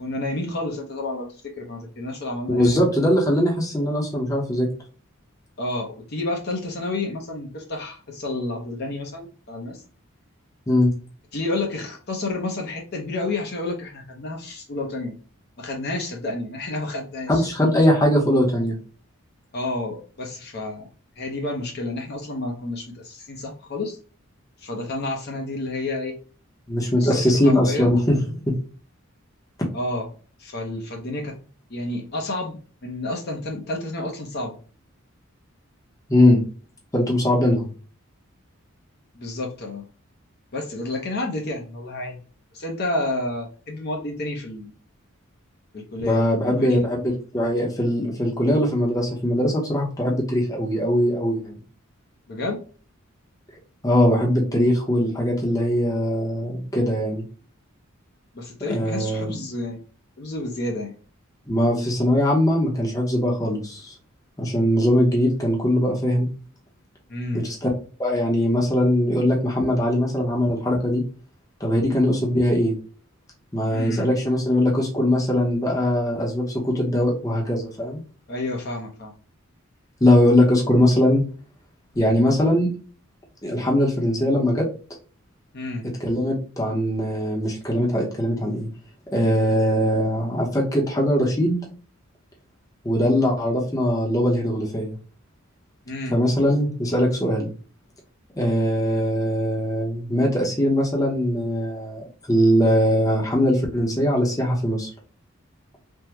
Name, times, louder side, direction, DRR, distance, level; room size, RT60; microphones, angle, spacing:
voice 1, 0.0-2.8 5.6-9.8 11.3-15.1 15.6-17.5 19.5-20.9 21.2-24.0 24.6-26.1 27.0-27.9 29.7-30.1 30.4-31.4 31.7-34.6 39.1-39.9 40.5-42.2 42.5-44.7 45.7-46.9 52.3-52.6 58.3-59.8 60.2-60.9 67.1-67.5 73.7-74.1 78.3-79.1 85.5-85.9 95.9-96.2, left 2 dB, 50° left, 1 dB, 0.6 m, -30 dB
voice 2, 2.5-4.7 10.7-10.9 17.3-18.8 26.7-28.6 36.1-36.4 36.9-37.7 46.1-51.6 53.8-57.2 58.7-59.3 61.5-63.9 64.4-66.3 67.3-67.7 68.0-71.0 71.6-72.8 73.5-78.0 80.0-81.2 81.9-82.7 83.4-84.7 86.0-88.7 89.1-91.6 92.8-95.0 96.1-97.5 98.4-102.0 102.3-104.9, equal, 15° left, -2 dB, 0.7 m, -21 dB
3.5 x 2.1 x 2.9 m, 0.38 s
head